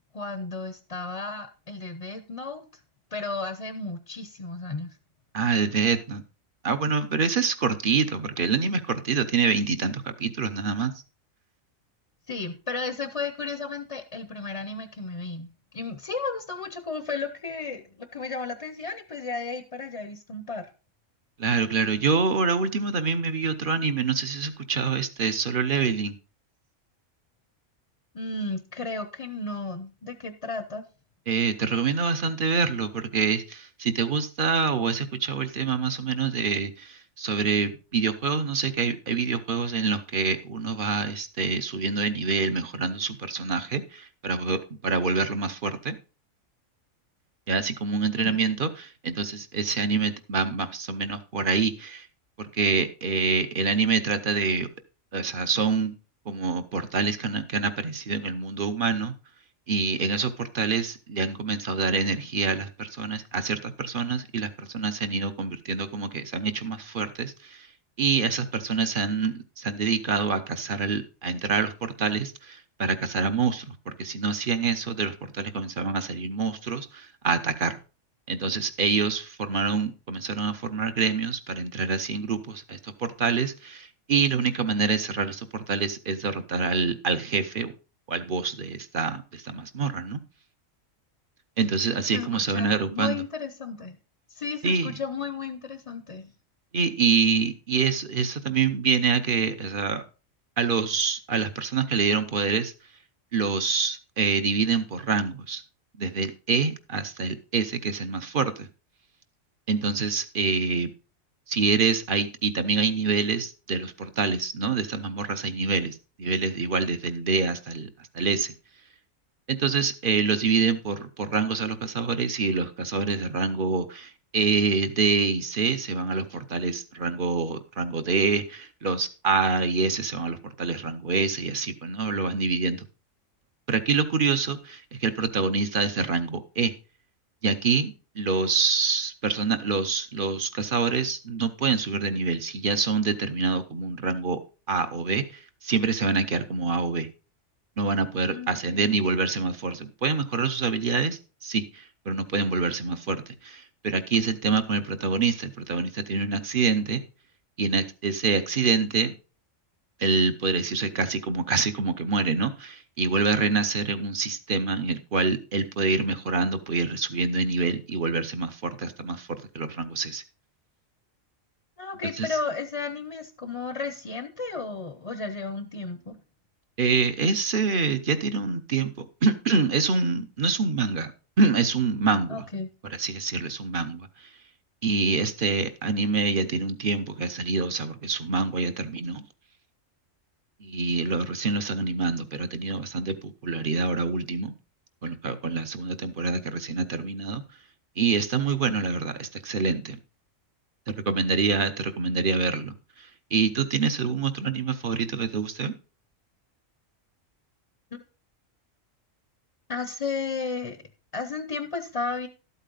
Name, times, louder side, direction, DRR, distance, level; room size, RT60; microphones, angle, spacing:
voice 1, 0.1-2.7 3.1-5.0 12.3-15.5 15.7-20.7 28.1-30.8 48.2-48.4 92.1-94.0 94.3-96.3 148.3-148.9 171.8-176.2 182.3-182.7 207.9-208.0 209.7-210.8 211.1-212.3, left 4 dB, 35° left, 9 dB, 0.7 m, -33 dB
voice 2, 5.3-6.2 6.6-10.9 21.4-26.2 31.3-45.9 47.5-52.1 52.4-54.7 55.1-55.9 56.3-59.1 59.7-67.7 68.0-77.8 78.3-87.7 88.1-90.2 91.6-93.2 94.6-94.9 96.7-100.0 100.6-102.7 103.3-105.6 106.0-108.7 109.7-110.9 111.5-117.9 118.1-118.5 119.5-132.9 133.7-136.7 137.4-144.4 144.7-147.1 147.8-157.0 157.6-159.1 160.0-170.2 172.2-172.3 176.8-181.1 181.4-182.4 182.8-184.1 184.8-189.2 190.6-194.5 195.0-197.4 198.0-200.0 200.9-205.7, right 4 dB, 45° right, 10 dB, 0.9 m, -26 dB
12.5 x 8.3 x 3.9 m, 0.35 s
omnidirectional pair, 1.4 m